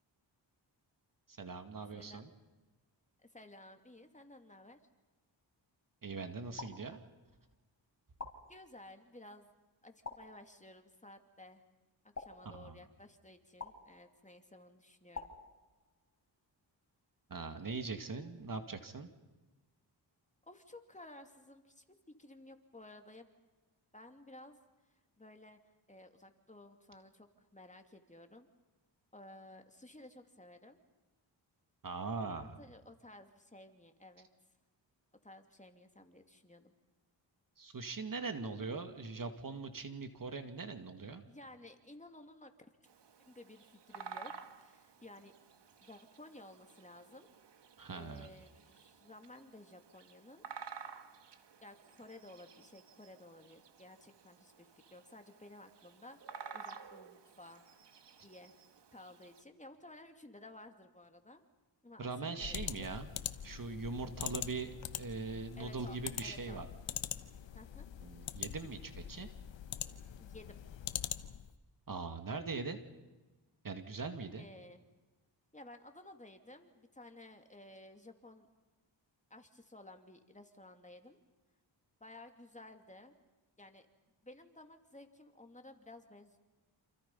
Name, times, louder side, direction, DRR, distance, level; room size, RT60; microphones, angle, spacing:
voice 1, 1.3-2.3 6.0-7.0 12.5-12.8 17.3-19.1 31.8-32.6 37.6-41.2 47.8-48.3 62.0-63.1 63.4-66.7 68.0-69.3 71.9-72.8 73.6-74.4, right 4 dB, 50° right, 8 dB, 2.3 m, -41 dB
voice 2, 3.2-4.8 8.5-9.5 9.8-11.6 12.0-15.3 20.4-23.3 23.9-24.6 24.9-25.6 25.9-28.5 29.1-30.8 32.6-34.3 35.2-36.7 41.3-42.7 43.2-45.3 45.8-47.3 47.9-50.4 51.6-56.2 56.5-57.9 58.2-58.5 58.9-61.4 61.8-63.0 65.6-66.6 67.5-67.9 70.2-70.6 74.4-74.8 75.5-78.5 79.3-81.2 82.0-83.1 83.6-83.9 84.2-86.4, left 1 dB, 15° left, 5 dB, 2.7 m, -55 dB
sound 1, 6.6-7.5 8.2-9.1 10.0-10.9 12.1-13.1 13.6-14.4 15.1-16.1, left 4 dB, 35° left, 4.1 m, -50 dB
Bird vocalization bird call bird song, 42.8-59.4, right 6 dB, 65° right, 2.0 m, -53 dB
sound 2, 62.4-71.5, left 9 dB, 80° left, 1.2 m, -43 dB
29.0 x 28.0 x 5.6 m, 1.2 s
cardioid pair, 65°, 44 cm